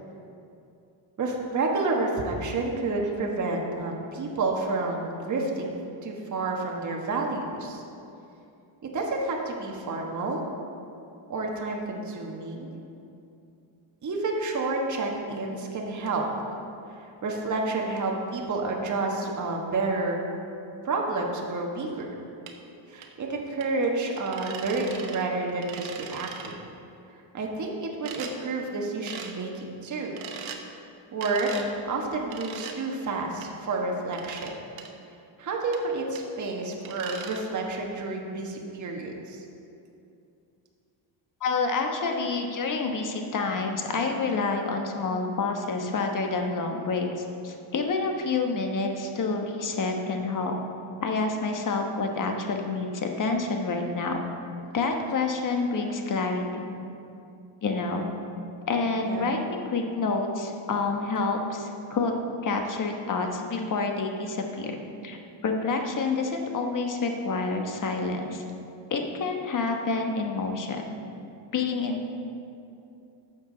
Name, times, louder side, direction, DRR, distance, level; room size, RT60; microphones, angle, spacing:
voice 1, 1.2-7.8 8.8-10.4 11.3-12.7 14.0-16.2 17.2-20.2 20.8-22.1 22.9-26.6 27.3-30.2 31.1-34.5 35.4-39.4 58.9-59.5, right 3 dB, 35° right, 0 dB, 1.3 m, -30 dB
sound 1, 22.5-22.6 23.0-23.1 23.6-23.7 24.2-25.2 25.5-26.5 28.1-28.3 29.1-29.3 30.2-30.6 31.2-31.7 32.3-32.8 33.4-33.5 34.1-34.5 34.8-34.9 35.7-35.8 36.2-36.3 36.9-37.4, right 7 dB, 70° right, 1.1 m, -40 dB
voice 2, 41.4-50.5 51.0-54.2 54.7-56.8 57.6-58.1 58.7-62.1 62.4-64.8 65.0-65.2 65.4-68.4 68.9-71.0 71.5-72.1, left 3 dB, 40° left, 3 dB, 1.1 m, -28 dB
11.5 x 7.3 x 3.9 m, 2.7 s
cardioid pair, 110°, 49 cm